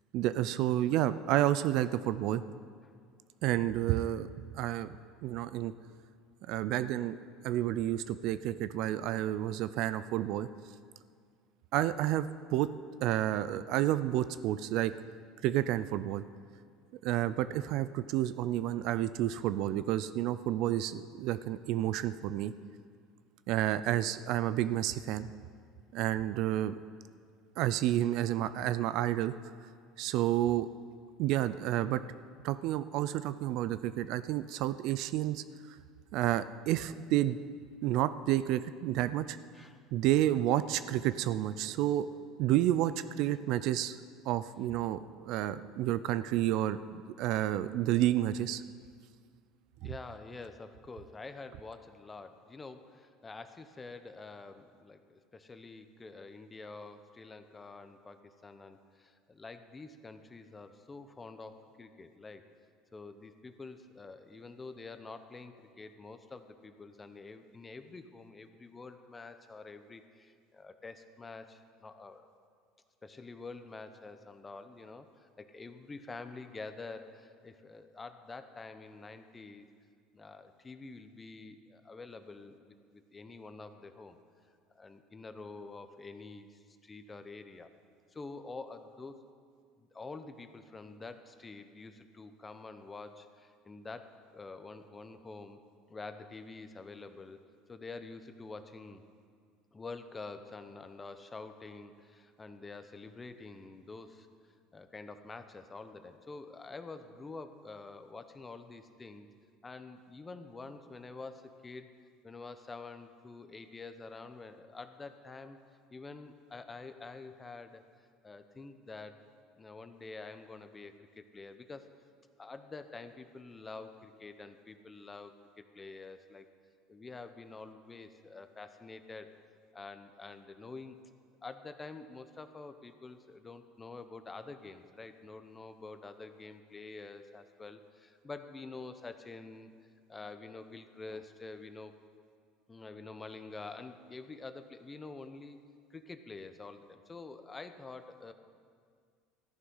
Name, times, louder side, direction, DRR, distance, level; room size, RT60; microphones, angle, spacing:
voice 1, 0.1-2.4 3.4-4.9 5.2-5.7 6.5-7.2 7.4-10.5 11.7-12.7 13.0-14.9 15.4-16.2 17.0-22.5 23.5-25.3 25.9-26.8 27.6-29.3 30.0-30.7 31.2-32.0 32.4-35.4 36.1-37.4 37.8-39.4 39.9-42.1 42.4-44.0 44.3-48.6, right 13 dB, 65° right, 14 dB, 0.4 m, -30 dB
voice 2, 39.5-39.8 41.6-42.2 49.8-62.4 62.9-72.3 73.0-79.7 80.1-84.2 84.7-87.7 88.1-89.2 89.8-95.6 95.9-97.4 97.7-99.0 99.7-104.3 104.7-109.3 109.6-111.9 112.2-115.6 115.9-117.8 118.2-119.2 119.6-121.9 122.4-126.5 126.9-129.3 129.7-131.0 131.4-139.7 140.1-142.0 142.7-145.6 145.9-148.3, left 3 dB, 20° left, 9 dB, 0.8 m, -47 dB
14.0 x 9.9 x 5.6 m, 2.1 s
supercardioid pair, 115°, 0 cm